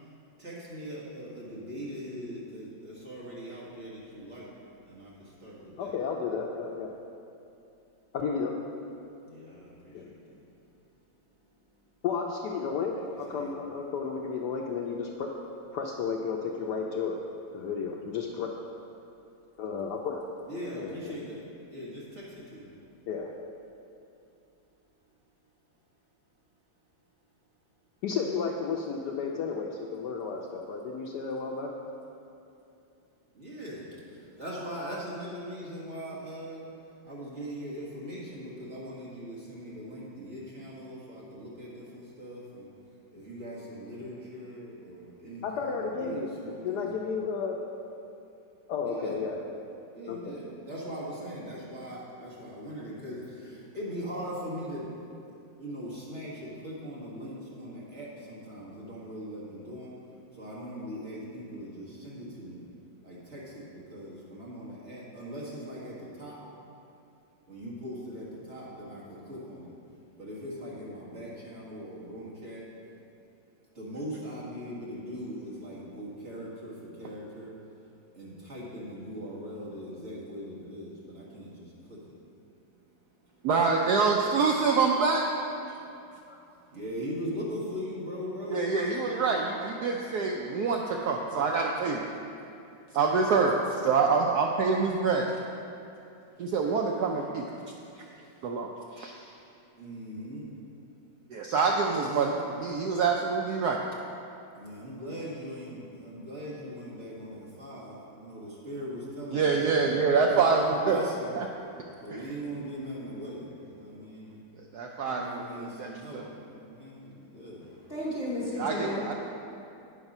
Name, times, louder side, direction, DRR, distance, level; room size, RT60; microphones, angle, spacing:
voice 1, 0.4-4.5 4.9-5.1 5.4-5.9 9.2-10.4 13.3-13.5 20.5-21.4 21.7-22.2 22.5-22.7 33.3-33.8 34.4-36.7 37.0-42.7 43.1-46.9 48.8-49.2 49.9-54.8 55.6-59.9 60.4-62.6 63.0-66.4 67.5-69.7 70.2-72.6 73.8-77.5 78.1-81.7 86.7-89.4 99.8-100.5 104.6-110.0 110.3-111.4 112.0-114.4 115.1-117.6, equal, 35° right, -7 dB, 2.1 m, -40 dB
voice 2, 5.8-6.9 8.1-8.6 9.9-10.1 12.0-15.3 15.7-17.2 17.5-18.5 19.6-20.2 20.7-21.2 23.1-23.3 28.0-31.7 45.4-47.6 48.7-49.4 50.1-50.3 86.3-86.4, left 5 dB, 70° left, 0 dB, 1.0 m, -32 dB
voice 3, 83.4-85.2 85.7-85.8 88.5-92.0 92.9-95.3 96.4-97.5 98.0-98.1 98.4-99.4 101.3-103.8 109.3-111.0 111.3-111.5 112.1-112.3 114.6-116.2 118.4-119.1, right 4 dB, 70° right, 1 dB, 0.9 m, -26 dB
voice 4, 117.9-119.1, left 1 dB, 35° left, -7 dB, 1.1 m, -33 dB
8.9 x 5.8 x 5.4 m, 2.6 s
omnidirectional pair, 2.1 m